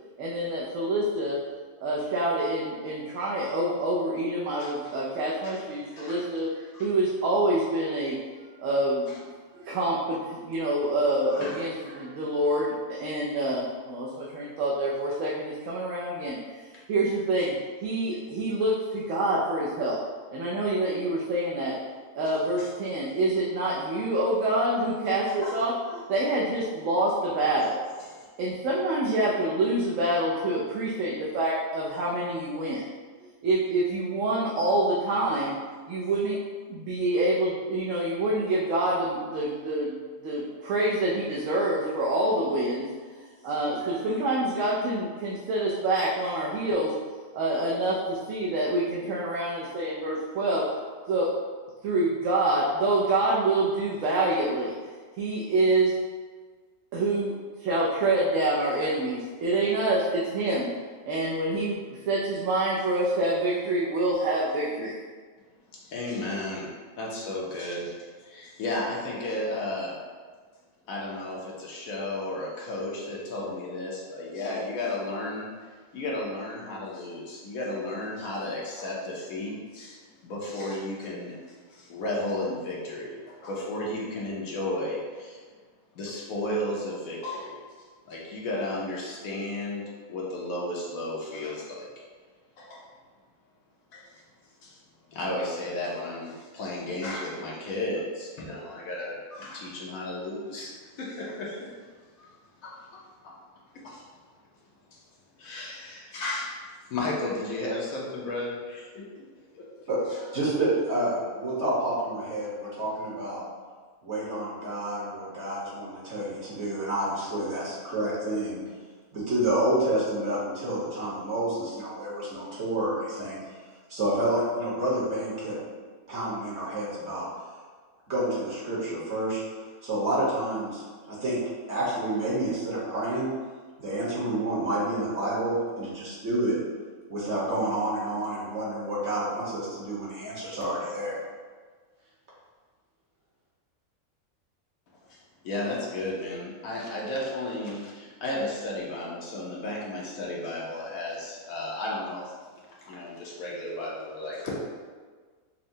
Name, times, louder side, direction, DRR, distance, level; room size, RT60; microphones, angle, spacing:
voice 1, 0.2-1.4 1.8-8.2 8.6-9.1 9.5-16.6 16.9-17.6 17.8-20.0 20.3-21.8 22.1-27.8 28.4-32.8 33.4-35.6 35.9-36.4 36.7-40.0 40.2-42.9 43.4-46.9 47.3-50.7 51.1-51.3 51.8-54.8 55.2-56.2 56.9-60.7 61.1-64.9, right 1 dB, 70° right, -5 dB, 0.9 m, -26 dB
voice 2, 22.2-22.7 25.3-25.6 28.1-28.3 65.8-66.7 67.0-70.0 70.9-75.4 75.9-85.4 85.9-87.6 88.1-91.9 92.6-92.8 93.9-94.2 94.6-94.8 95.1-101.7 102.2-102.3 102.6-103.3 103.8-104.1 104.9-105.0 105.4-106.6 106.9-109.3 109.5-109.9 145.1-145.2 145.4-152.2 152.8-154.6, left 1 dB, 75° left, -4 dB, 1.1 m, -34 dB
voice 3, 110.3-113.4 114.0-118.6 119.1-123.4 123.9-125.6 126.1-127.2 128.1-129.4 129.8-131.4 131.7-133.3 133.8-136.6 137.1-141.2, right 1 dB, 55° right, -7 dB, 1.4 m, -29 dB
5.5 x 2.1 x 2.7 m, 1.5 s
omnidirectional pair, 1.5 m